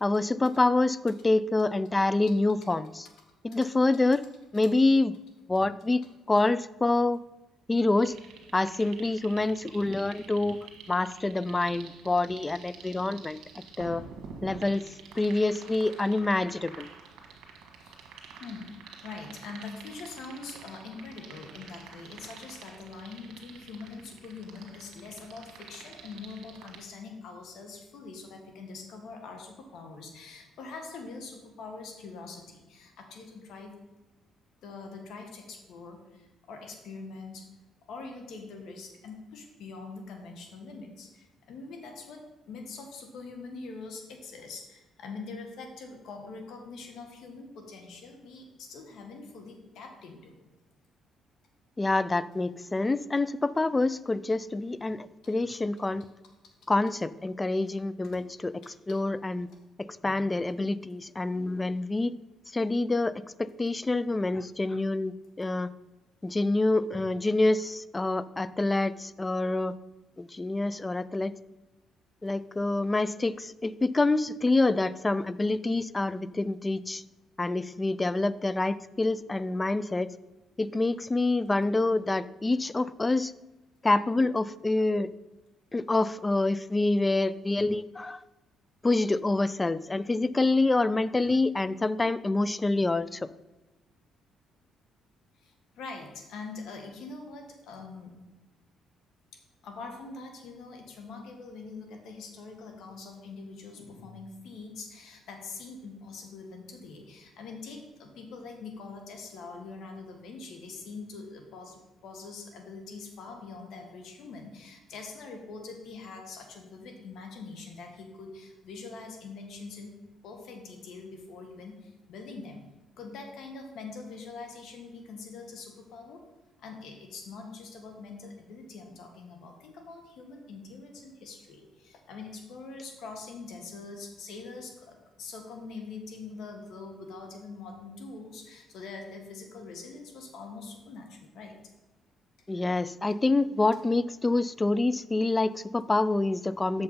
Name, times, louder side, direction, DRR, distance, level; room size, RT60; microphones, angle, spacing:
voice 1, 0.0-3.1 3.4-4.2 4.5-5.1 5.5-6.0 6.3-7.2 7.7-8.1 8.5-10.6 10.9-13.4 13.8-14.0 14.4-14.8 15.2-16.9 51.8-56.0 56.7-58.6 58.9-59.5 59.8-62.1 62.5-65.7 66.2-69.7 70.2-71.3 72.2-77.0 77.4-80.1 80.6-83.3 83.8-85.1 85.7-88.2 88.8-93.3 142.5-146.8, left 2 dB, 20° left, 17 dB, 0.3 m, -26 dB
sound 1, 8.0-26.8, right 5 dB, 80° right, 1.4 m, -48 dB
voice 2, 18.4-18.7 19.0-33.7 34.6-37.4 37.9-50.3 58.9-59.0 60.0-60.5 95.4-98.2 99.6-120.0 120.2-122.6 123.0-126.2 126.6-141.6, left 4 dB, 75° left, 4 dB, 1.5 m, -44 dB
6.7 x 5.6 x 5.6 m, 1.1 s
cardioid pair, 90°, 0 cm